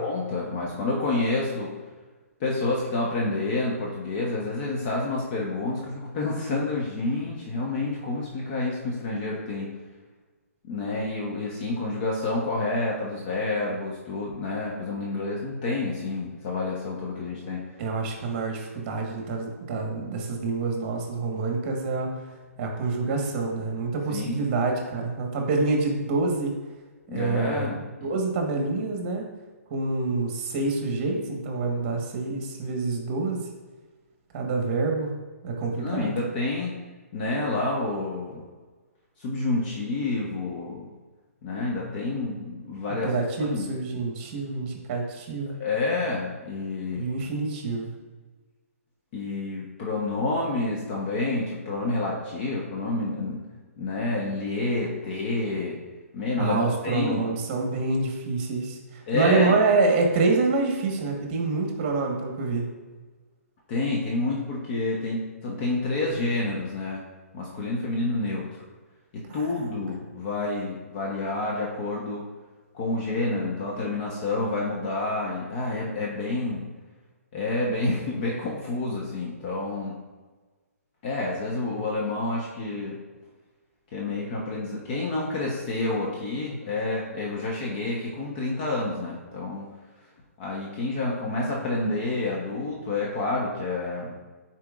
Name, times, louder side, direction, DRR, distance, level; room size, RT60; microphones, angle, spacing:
voice 1, 0.0-1.7 2.4-9.7 10.7-17.6 24.1-24.4 27.1-27.8 35.8-36.7 37.1-38.4 39.2-40.9 41.4-43.1 43.4-43.7 45.6-47.1 49.1-53.4 53.8-55.8 56.1-57.3 59.1-59.6 63.7-67.0 67.3-68.5 69.1-72.3 72.7-76.6 77.3-80.0 81.0-83.0 83.9-89.7 90.4-94.1, left 2 dB, 35° left, -3 dB, 1.0 m, -29 dB
voice 2, 17.8-22.1 22.6-26.5 27.1-29.2 29.7-33.5 34.3-35.1 35.4-36.1 43.0-45.6 46.9-47.9 56.4-62.6 69.3-69.7, right 3 dB, 35° right, 2 dB, 1.3 m, -27 dB
9.2 x 4.4 x 2.5 m, 1.3 s
hypercardioid pair, 140°, 8 cm